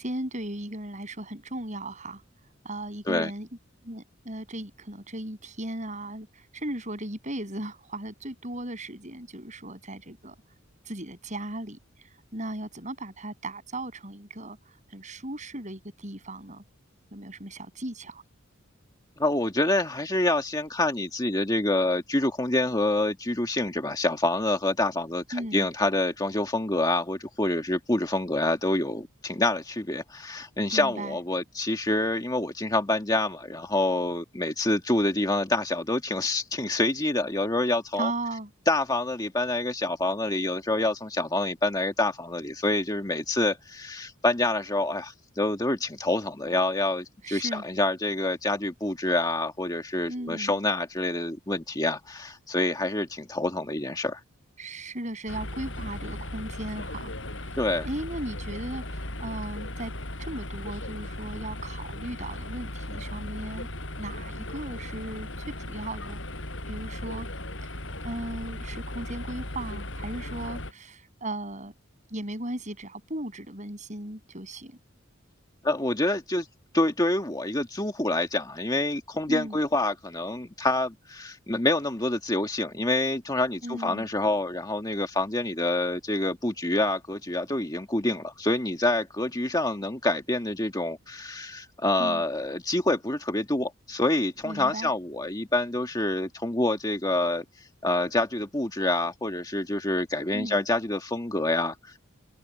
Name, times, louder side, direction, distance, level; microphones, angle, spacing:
voice 1, 0.0-2.2 2.6-3.5 3.8-10.4 10.9-11.8 12.1-16.6 17.1-18.2 25.3-25.7 30.7-31.2 38.0-38.5 47.2-47.6 50.1-50.6 54.6-57.5 57.8-59.9 60.2-63.7 64.0-66.2 66.7-67.3 68.0-71.7 72.1-74.8 79.3-79.6 83.6-84.1 92.0-92.2 94.4-94.9 100.3-100.6, right 1 dB, 35° right, 7.0 m, -36 dB
voice 2, 19.2-38.1 38.7-54.2 57.6-57.9 75.6-76.5 76.7-102.0, left 2 dB, 20° left, 1.8 m, -27 dB
sound 1, 55.3-70.7, left 1 dB, 65° left, 6.1 m, -37 dB
head